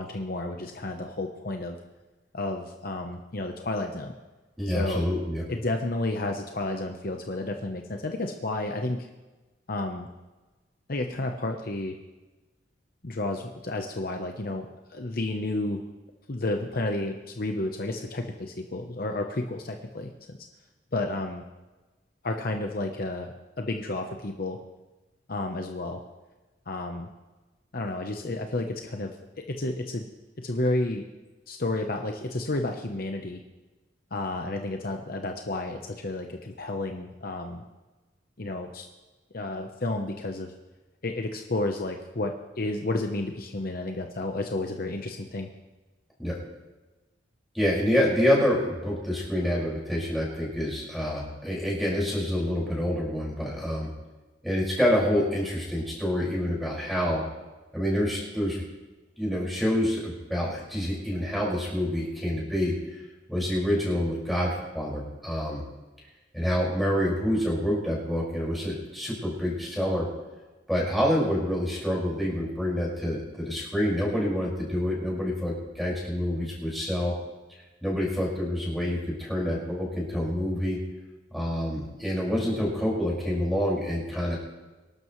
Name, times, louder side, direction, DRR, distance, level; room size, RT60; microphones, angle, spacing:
voice 1, 0.0-1.8 2.3-4.1 4.7-5.0 5.5-9.0 9.7-10.1 10.9-12.0 13.0-15.8 16.3-20.4 20.9-21.4 22.2-24.6 25.3-26.0 26.7-27.1 27.7-29.2 29.5-30.1 30.4-31.0 31.5-33.4 34.1-37.6 38.4-38.9 39.3-40.5 41.0-45.5, left 2 dB, 50° left, 4 dB, 0.9 m, -31 dB
voice 2, 4.6-5.4 46.2-46.4 47.5-53.9 54.4-57.2 57.7-58.6 59.2-62.8 63.3-65.7 66.3-70.1 70.7-77.1 77.8-80.8 81.3-84.4, equal, ahead, -6 dB, 5.4 m, -27 dB
24.0 x 12.5 x 3.2 m, 1.2 s
head